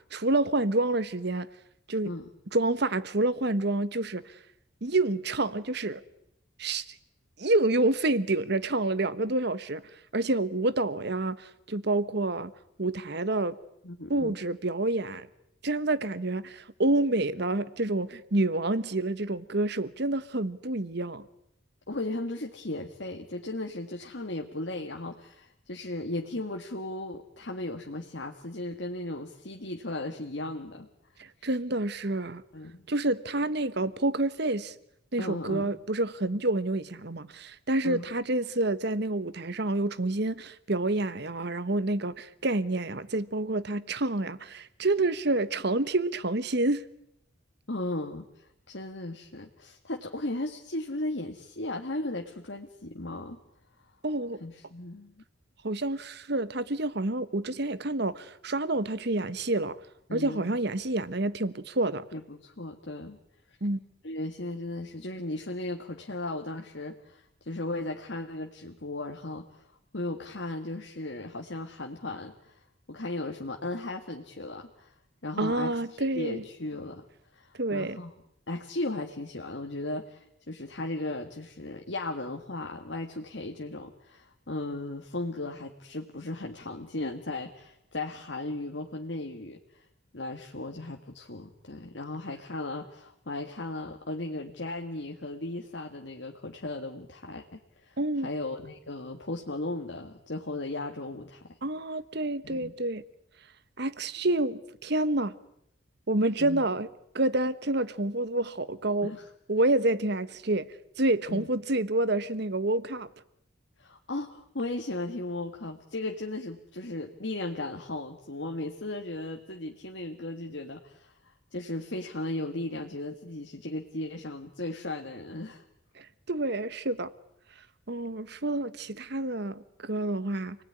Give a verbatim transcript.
除了换装的时间，就是嗯妆发，除了换装就是硬唱，就是是硬用肺顶着唱了两个多小时，而且舞蹈呀，就包括舞台的嗯嗯布置表演，真的感觉欧美的这种女王级的这种歌手真的很不一样。我觉得他们都是铁肺，就真的是就唱的也不累，然后就是也听不出他们有什么瑕疵，就是跟那种 C D 出来的是一样的。真的是，嗯就是他那个《Poker Face》那首嗯歌，嗯不是很久很久以前了吗？但是嗯他这次在那个舞台上又重新表演呀，然后那个概念呀，再包括他唱呀，真的是常听常新。嗯，真的是他，我感觉他最近是不是在演戏啊？他又在出专辑吗？哦，还是好像是他最近好像我之前也看到刷到他去演戏了，而且好像嗯演戏演的也挺不错的。也不错的。嗯。我觉得现在真的是，就是你说那个 Coachella，我当时就是我也在看那个直播，然后我有看，就是好像韩团，我看有什么 N Heaven 去了，然后 啊，X G 也对去了，然对，后 X G 我还挺喜欢的，我觉得就是他这个就是亚文化 Y two K 这种，嗯，风格还是不是很常见，在在韩语包括内语来说就还不错，对，然后还看了我还看了呃那个 Jennie 和 Lisa 的那个 Coachella 的舞台，还嗯有那个 Post Malone 的最后的压轴舞台，啊，对对对，X G，天呐，我们真嗯。的歌单真的重复度好高，我也在听 X G，最重复最多的是那个 Woke Up。哦，我也喜欢听 Woke Up，这个真的是就是力量感好足啊！每次都觉得自己听那个歌就觉得就是非常的有力量，觉得自己是这个街上最帅的人。对，是的，嗯，说到其他的歌的话。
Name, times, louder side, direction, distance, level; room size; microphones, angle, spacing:
voice 1, 0.1-1.5 1.9-2.1 2.5-4.2 4.8-6.0 6.6-6.8 7.4-9.8 10.1-12.5 12.8-13.5 14.1-15.3 15.6-21.2 31.4-32.4 32.9-34.7 35.1-46.8 54.0-54.4 55.6-59.7 60.1-62.0 63.6-63.8 75.4-76.4 77.6-78.0 98.0-98.3 101.6-103.0 103.8-105.3 106.1-106.9 107.1-109.1 109.5-110.6 111.0-113.1 126.0-127.1 127.9-130.6, right 2 dB, 55° right, 1.2 m, -28 dB
voice 2, 13.8-14.4 21.9-30.9 31.4-31.5 32.5-32.9 35.2-35.7 37.8-38.0 47.7-53.4 54.4-55.2 60.1-60.6 62.1-63.2 64.0-69.6 69.9-72.6 72.9-74.9 75.2-77.1 77.3-78.1 78.5-89.8 90.1-101.6 102.4-102.7 106.4-106.6 109.0-109.3 111.3-111.5 113.8-125.6, left 2 dB, 60° left, 1.8 m, -36 dB
28.5 x 19.5 x 9.8 m
head